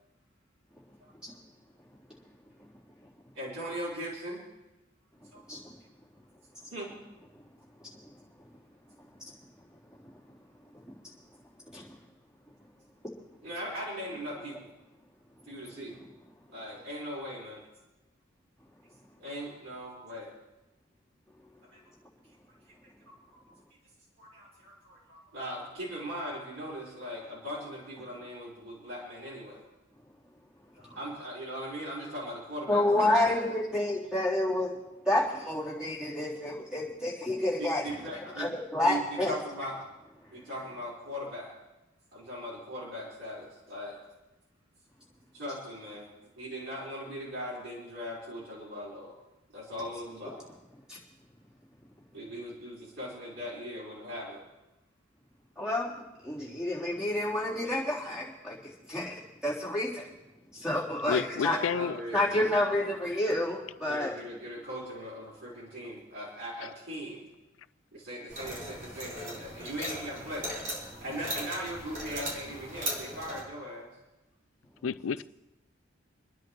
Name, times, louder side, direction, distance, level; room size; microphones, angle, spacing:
voice 1, 3.3-4.4 5.3-5.4 6.7-6.9 13.4-14.7 15.5-15.9 16.5-17.7 19.2-20.3 21.7-21.8 22.8-22.9 23.3-23.4 24.2-29.6 30.8-33.1 37.6-38.5 38.8-39.8 40.3-41.5 42.1-44.0 45.3-46.1 46.4-49.1 49.5-50.4 52.1-54.4 61.4-62.3 63.9-67.3 67.9-70.5 71.0-73.9, equal, 90° right, 4.6 m, -39 dB
voice 2, 5.2-5.8 7.8-8.2 9.3-9.4 10.0-10.1 10.7-11.1 11.7-12.0 30.8-31.0 32.7-34.7 35.1-38.0 38.4-39.3 40.3-40.4 50.9-51.0 55.6-60.1 60.5-61.6 62.1-64.1, left 1 dB, 5° right, 3.7 m, -30 dB
voice 3, 61.1-61.9 69.8-69.9 74.8-75.2, left 6 dB, 85° left, 0.4 m, -30 dB
sound 1, 68.3-73.4, equal, 45° right, 4.9 m, -38 dB
28.5 x 10.5 x 3.2 m
head